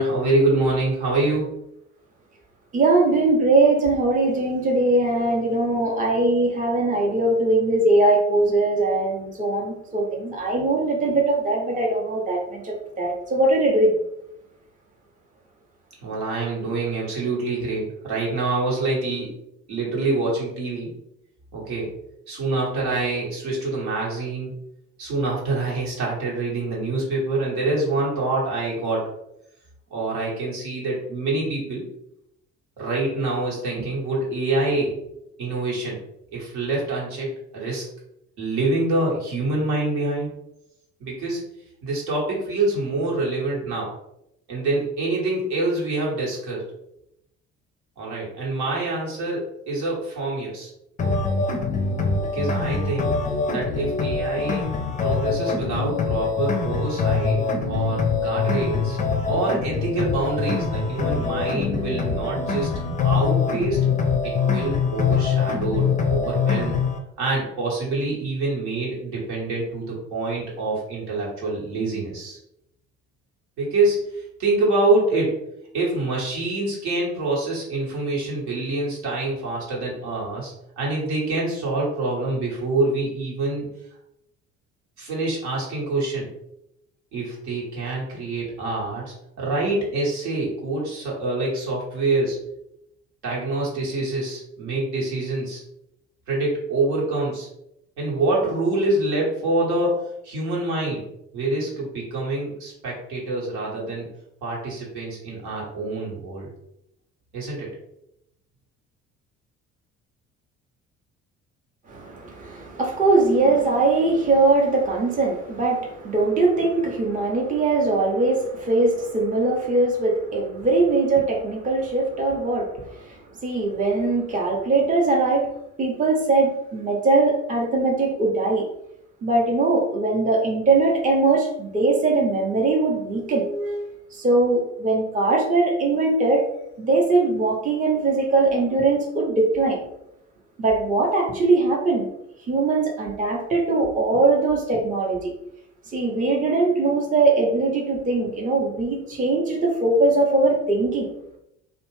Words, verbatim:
Oh, very good morning. How are you? Yeah, I'm doing great. And how are you doing today? And you know, I have an idea of doing this A I courses and so on, so things. I know a little bit of that, but I don't know that much of that. So, what are you doing? Well, I am doing absolutely great. Right now, I was like l- literally watching T V. Okay. Soon after, I switched to the magazine. Soon after, I started reading the newspaper. And there is one thought I got, or I can see that many people right now is thinking, would A I innovation, if left unchecked, risk leaving the human mind behind? Because this topic feels more relevant now and then anything else we have discussed. All right, and my answer is a firm yes, because I think that if AI progresses without proper oversight or guardrails or ethical boundaries, the human mind will not just outpaced, it will overshadowed, overwhelmed, and possibly even made dependent to the point of intellectual laziness. Because think about it, if machines can process information billions times faster than us, and if they can solve problem before we even finish asking question, if they can create arts, write essay, code so- uh, like softwares, diagnose diseases, make decisions, predict overcomes, and what rule is left for the human mind? We risk becoming spectators rather than participants in our own world, isn't it? Of course, yes, I hear the concern, but don't you think humanity has always faced similar fears with every major technical shift or what? See, when calculators arrived, people said metal arithmetic would die. But you know, when the internet emerged, they said memory would weaken. So, when cars were invented, they said walking and physical endurance would decline. But what actually happened? Humans adapted to all those technology. See, we didn't lose the ability to think, you know, we changed the focus of our thinking.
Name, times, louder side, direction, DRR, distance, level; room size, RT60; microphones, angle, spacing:
voice 1, 0.0-1.6 16.0-19.4 19.7-20.9 21.5-21.9 22.3-24.6 25.0-29.1 29.9-31.9 32.8-35.0 35.4-36.0 36.3-37.8 38.4-40.3 41.0-41.4 41.8-43.9 44.5-46.6 48.0-50.7 52.2-53.2 53.5-54.7 55.0-59.0 59.3-62.7 63.0-63.8 64.2-66.8 67.2-72.4 73.6-75.4 75.7-83.7 85.0-86.3 87.1-92.4 93.2-95.6 96.3-97.5 98.0-101.0 101.3-104.1 104.4-106.5 107.3-107.7, right 2 dB, 70° right, -4 dB, 1.1 m, -26 dB
voice 2, 2.7-14.0 111.9-123.2 123.4-128.6 129.2-136.4 136.8-139.8 140.6-142.1 142.5-145.3 145.9-151.1, right 3 dB, 20° right, 0 dB, 0.6 m, -21 dB
sound 1, 51.0-67.0, left 5 dB, 20° left, 0.4 m, -24 dB
2.5 x 2.0 x 3.0 m, 0.80 s
hypercardioid pair, 55°, 36 cm